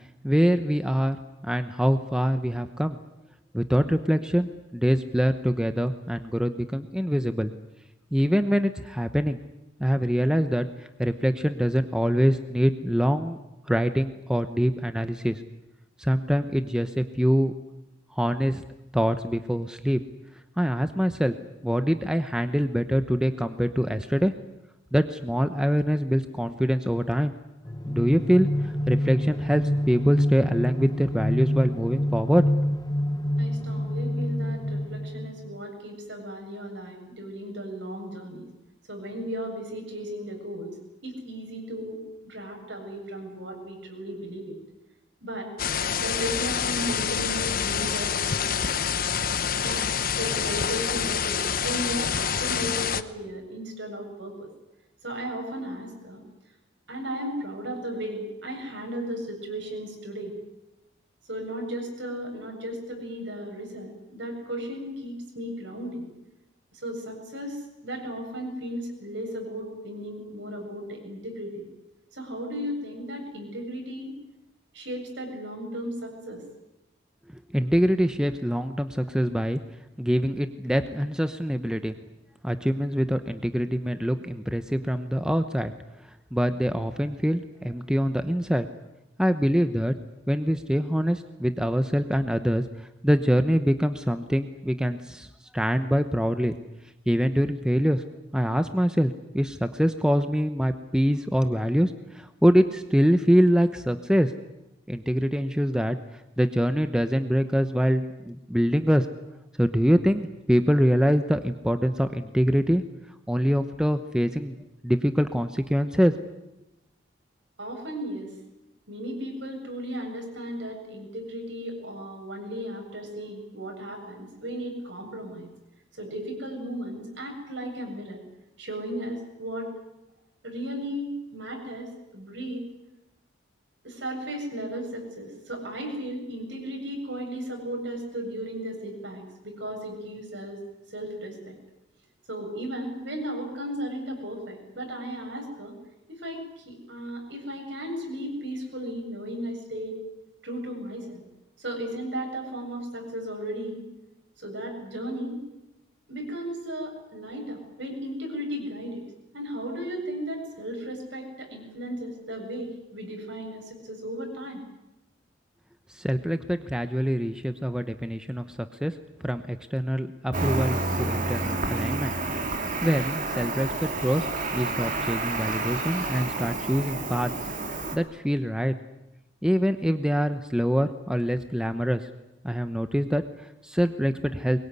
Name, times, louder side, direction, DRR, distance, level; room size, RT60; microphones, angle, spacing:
voice 1, 0.2-1.2 1.4-3.0 3.5-7.5 8.1-9.4 9.8-13.4 13.7-15.4 16.0-17.5 18.1-18.6 18.9-20.0 20.6-21.3 21.6-24.3 24.9-27.3 27.9-32.5 77.5-79.6 80.0-81.9 82.4-85.7 86.3-88.7 89.2-89.9 90.3-92.6 93.0-95.3 95.5-96.6 97.1-98.0 98.3-104.3 104.9-106.0 106.4-109.1 109.6-112.8 113.3-116.1 165.9-168.9 169.2-172.2 172.8-174.3 174.5-177.3 177.9-178.7 179.4-182.1 182.4-184.6, equal, 5° right, 9 dB, 0.9 m, -24 dB
sound 1, 27.6-35.6, left 1 dB, 20° left, 1.1 m, -27 dB
voice 2, 33.4-38.5 38.9-40.8 41.0-44.6 45.2-45.5 46.0-48.7 49.5-49.9 50.2-54.5 55.0-56.2 56.9-60.3 61.3-66.1 66.7-71.6 72.1-74.2 74.7-76.4 117.6-118.3 118.9-125.5 126.0-128.2 128.6-129.7 130.4-132.7 133.8-140.6 140.9-141.5 142.3-145.7 146.1-150.0 150.4-151.2 151.6-153.8 154.4-155.4 156.1-159.0 159.3-164.6, equal, 70° right, 2 dB, 7.5 m, -35 dB
sound 2, 45.6-53.0, left 7 dB, 45° left, 1.0 m, -27 dB
Cricket, 170.3-178.0, right 2 dB, 40° right, 2.8 m, -29 dB
23.5 x 21.5 x 9.7 m, 0.93 s
head